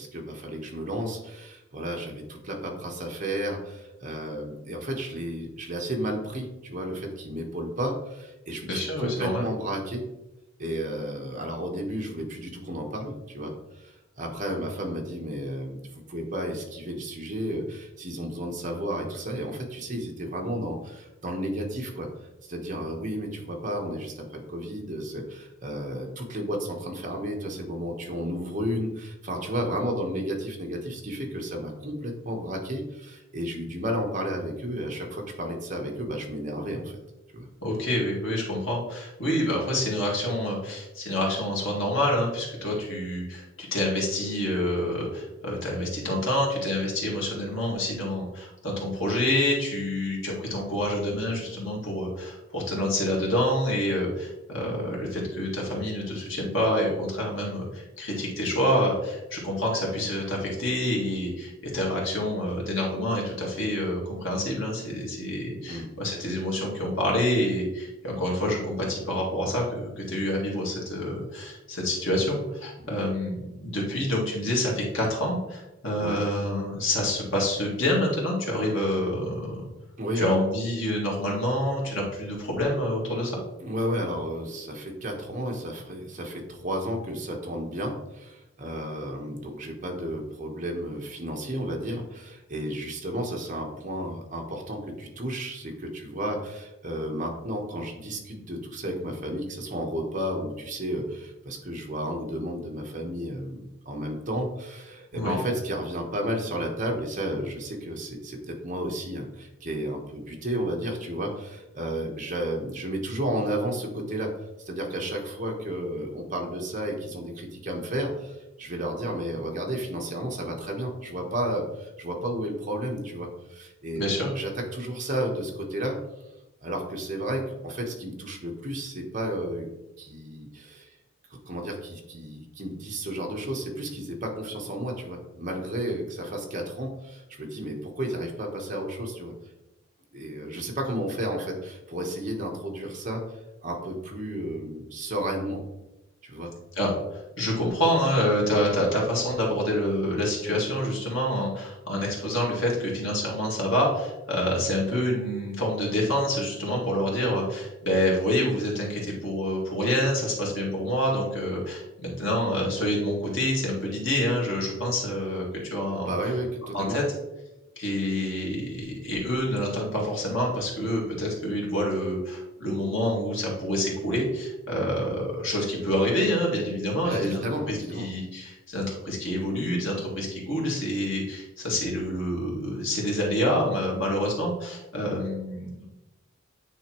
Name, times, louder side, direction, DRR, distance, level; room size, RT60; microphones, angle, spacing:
voice 1, 0.0-10.0 10.6-22.1 22.5-36.9 37.3-37.5 65.7-65.9 72.8-72.9 76.0-76.2 80.0-80.3 83.6-114.3 114.6-126.0 126.6-129.7 130.0-130.9 131.5-139.3 140.1-145.6 146.2-146.5 166.1-167.0 177.0-178.1, right 1 dB, 40° right, 1 dB, 1.1 m, -32 dB
voice 2, 8.6-9.4 37.6-79.6 80.1-83.3 105.1-105.4 124.0-124.3 146.8-146.9 147.4-166.1 166.7-167.0 167.8-185.9, left 1 dB, 80° left, -2 dB, 2.1 m, -27 dB
9.1 x 3.5 x 3.0 m, 0.94 s
head